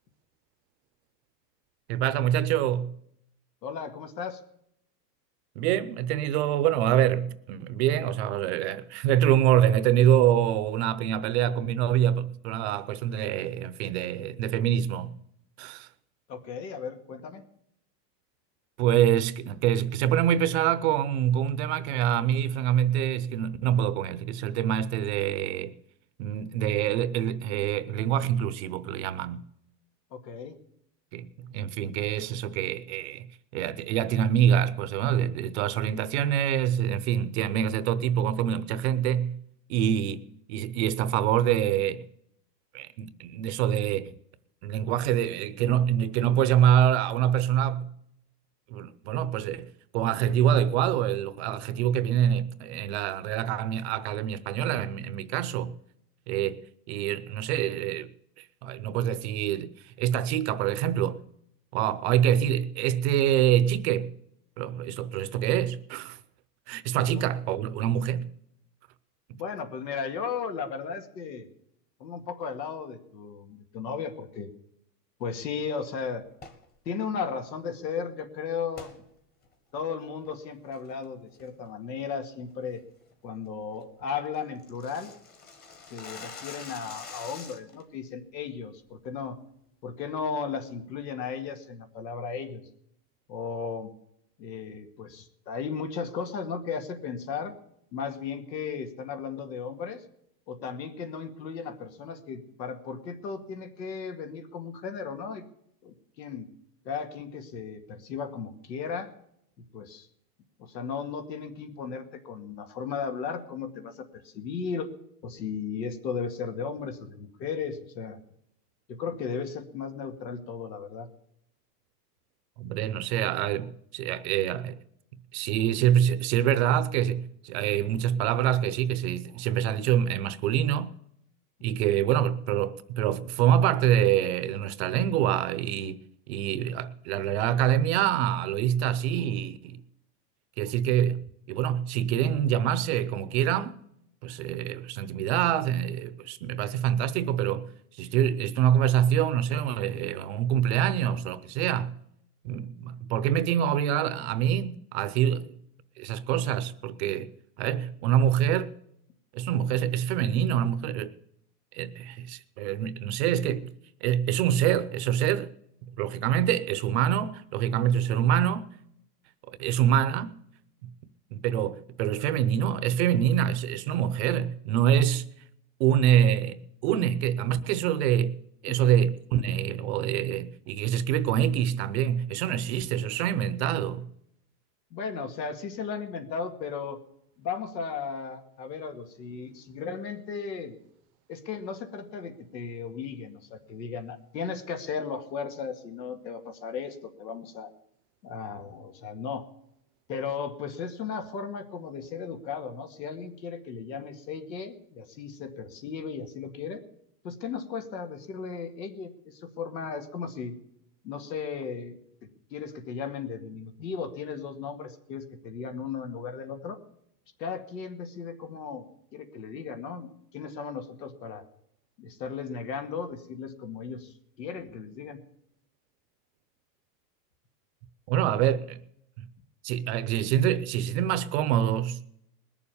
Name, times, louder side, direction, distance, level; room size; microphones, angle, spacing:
voice 1, 1.9-2.9 5.6-15.1 15.6-15.9 18.8-25.7 26.2-29.4 31.1-33.3 33.5-39.4 39.7-40.2 40.5-42.0 42.7-44.1 44.6-47.9 48.7-55.7 56.3-56.6 56.9-58.1 58.4-61.2 61.7-64.1 64.6-66.2 66.7-68.3 122.6-124.8 125.3-130.9 131.6-136.0 136.3-139.8 140.6-143.8 144.2-147.7 147.9-151.9 152.4-155.5 156.0-157.3 157.6-158.7 159.3-161.1 161.7-163.7 164.0-165.5 166.0-168.7 169.5-170.3 171.3-175.3 175.8-178.4 178.6-184.1 228.1-228.8 229.2-229.3 229.6-232.0, right 10 dB, 40° right, 0.7 m, -25 dB
voice 2, 3.6-4.4 16.3-17.4 30.1-30.6 69.4-71.5 72.0-74.5 75.2-76.2 76.9-79.0 79.7-82.8 83.2-85.1 85.9-89.4 89.8-92.6 93.3-93.9 94.4-97.6 97.9-100.0 100.5-105.4 105.8-106.5 106.8-109.1 109.7-110.1 110.6-114.9 115.2-118.2 118.9-121.1 178.7-178.8 184.9-187.0 187.4-190.7 191.3-197.7 198.2-199.4 200.1-206.8 207.2-210.5 211.0-212.0 212.5-216.8 217.4-218.8 219.1-221.4 222.0-225.2, left 6 dB, 85° left, 2.2 m, -35 dB
sound 1, 76.3-76.7 78.8-79.0 79.4-79.5 80.1-80.3 80.7-81.1 81.4-81.7 82.0-82.1 82.5-82.8 83.1-83.2 83.5-83.6 83.8-83.9 84.2-87.8, left 4 dB, 20° left, 1.4 m, -45 dB
20.0 x 7.2 x 7.0 m
supercardioid pair, 155°, 50 cm